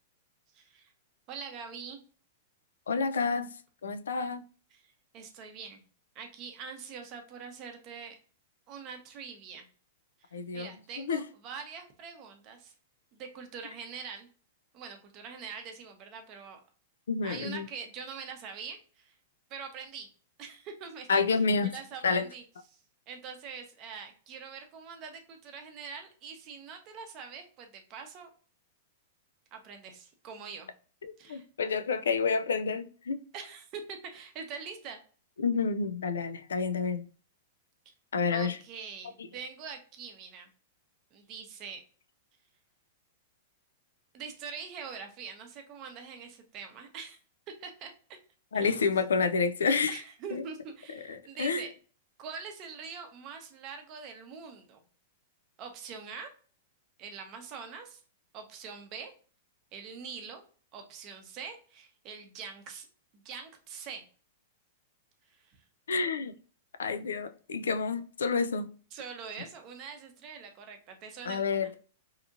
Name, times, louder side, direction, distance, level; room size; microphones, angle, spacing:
voice 1, 0.5-0.9 1.3-2.0 4.7-5.8 6.1-8.1 8.7-9.6 10.3-12.7 13.1-14.3 14.7-16.6 17.2-19.1 19.5-20.1 20.4-22.4 22.7-22.8 23.1-28.3 29.5-30.7 31.2-31.4 33.3-35.0 38.3-40.5 41.1-41.8 44.1-47.2 47.6-47.9 48.5-48.9 49.9-51.7 52.2-54.8 55.6-56.3 57.0-58.0 58.3-59.1 59.7-60.4 60.7-62.9 63.1-64.0 65.3-65.6 68.9-71.7, right 6 dB, 40° right, 0.7 m, -44 dB
voice 2, 2.9-3.5 3.8-4.4 10.3-10.7 11.1-11.2 17.1-17.6 21.1-21.7 22.0-22.3 31.0-33.2 35.4-37.1 38.1-38.6 48.5-50.0 50.3-50.4 51.1-51.7 65.9-66.4 66.8-68.7 71.2-71.7, left 5 dB, 90° left, 0.3 m, -29 dB
2.8 x 2.5 x 2.4 m
hypercardioid pair, 130°, 0 cm